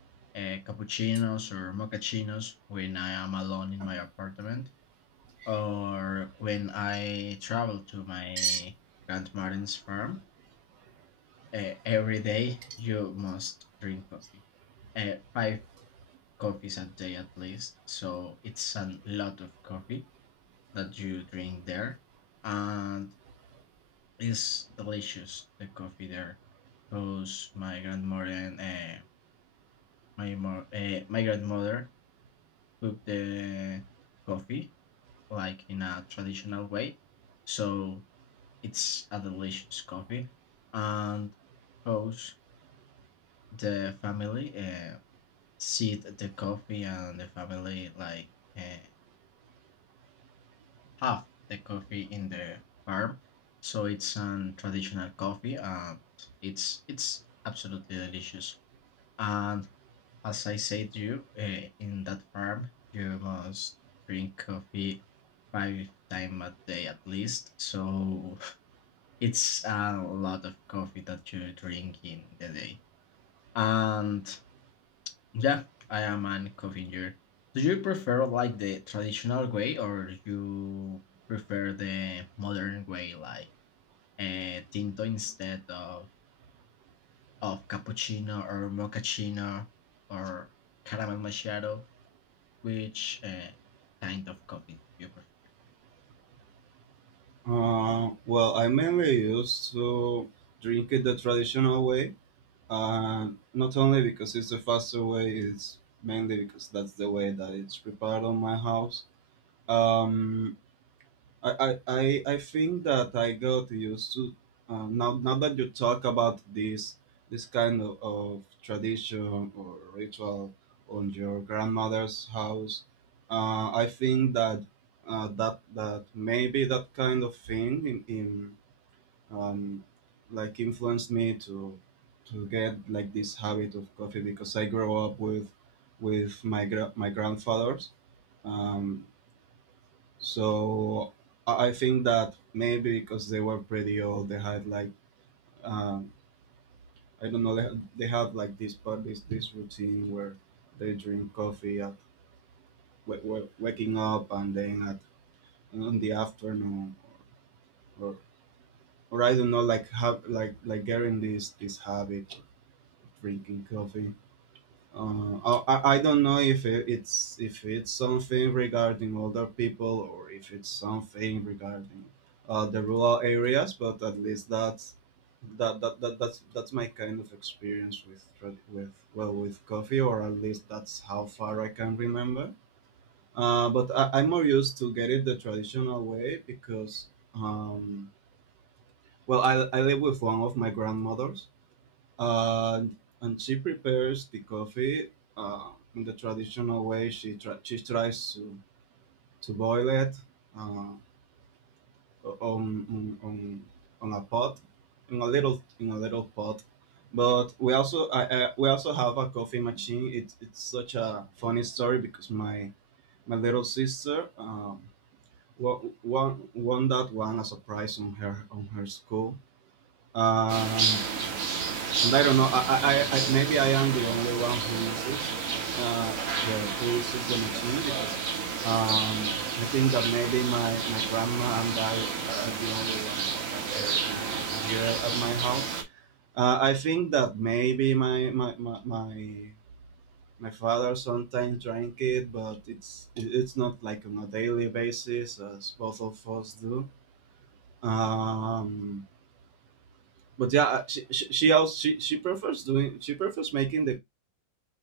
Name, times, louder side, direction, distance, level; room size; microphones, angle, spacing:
voice 1, 0.3-4.7 5.5-8.7 9.1-10.2 11.5-13.5 13.8-14.2 14.9-15.6 16.4-20.0 20.7-22.0 22.4-23.1 24.2-26.3 26.9-29.0 30.2-31.9 32.8-33.8 34.3-34.7 35.3-36.9 37.5-38.0 38.6-40.3 40.7-41.3 41.8-42.3 43.6-45.0 45.6-48.2 48.6-48.9 51.0-51.2 51.5-52.6 52.9-53.2 53.6-58.5 59.2-59.7 60.2-62.7 62.9-63.7 64.1-65.0 65.5-68.5 69.2-72.8 73.5-74.4 75.3-77.1 77.5-81.0 81.3-83.5 84.2-86.1 87.4-89.7 90.1-90.5 90.9-91.8 92.6-93.5 94.0-95.1, left 8 dB, 80° left, 1.3 m, -34 dB
voice 2, 97.5-100.3 100.6-102.1 102.7-105.7 106.0-109.0 109.7-110.5 111.4-114.3 114.7-116.9 117.3-118.4 118.6-120.5 120.9-122.8 123.3-124.6 125.1-128.5 129.3-129.8 130.3-131.8 132.3-135.5 136.0-137.9 138.4-139.1 140.2-141.1 141.5-142.3 142.5-144.9 145.6-146.1 147.2-150.3 150.8-151.9 153.1-154.9 155.7-156.9 158.0-158.2 159.1-162.4 163.2-164.1 164.9-172.1 172.5-174.9 175.4-178.1 178.4-178.9 179.1-182.5 183.3-186.4 186.7-187.0 187.3-188.1 189.3-191.4 192.2-192.9 193.2-195.1 195.4-198.6 199.4-200.2 200.5-201.0 202.2-203.6 204.0-204.5 205.1-206.5 207.1-210.2 210.5-212.7 213.3-214.8 215.6-219.4 220.1-221.0 222.0-225.3 225.7-226.2 226.4-228.2 228.6-235.6 236.3-239.5 240.4-246.9 247.8-249.0 250.4-254.0, right 7 dB, 75° right, 1.3 m, -29 dB
sound 1, 220.5-235.8, right 6 dB, 60° right, 1.0 m, -31 dB
5.1 x 2.1 x 3.1 m
omnidirectional pair, 2.1 m